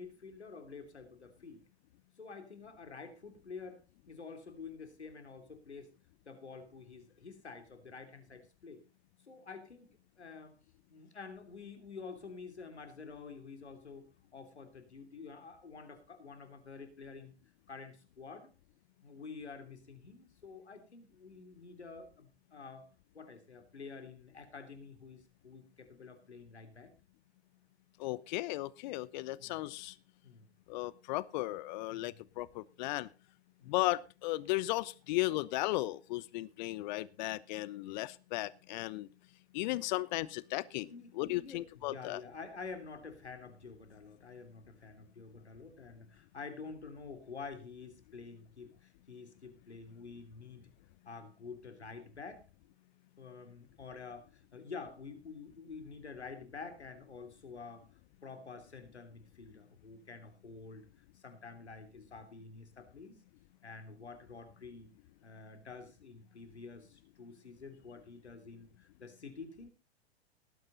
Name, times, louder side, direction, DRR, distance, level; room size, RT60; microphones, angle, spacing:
voice 1, 0.0-1.6 2.2-5.9 6.2-8.8 9.3-10.6 10.9-14.0 14.3-17.3 17.7-18.5 19.0-22.9 23.1-26.9 29.4-29.6 30.2-30.5 31.9-32.2 33.6-33.7 40.9-50.7 51.0-52.4 53.2-57.9 58.2-60.8 61.1-63.1 63.6-64.9 65.2-69.7, left 4 dB, 85° left, 7 dB, 3.2 m, -49 dB
voice 2, 28.0-29.9 30.7-33.1 33.6-39.1 39.5-40.9 41.2-42.2, left 18 dB, 45° left, 19 dB, 0.9 m, -35 dB
18.5 x 8.8 x 4.0 m, 0.31 s
figure-of-eight pair, 110°, 33 cm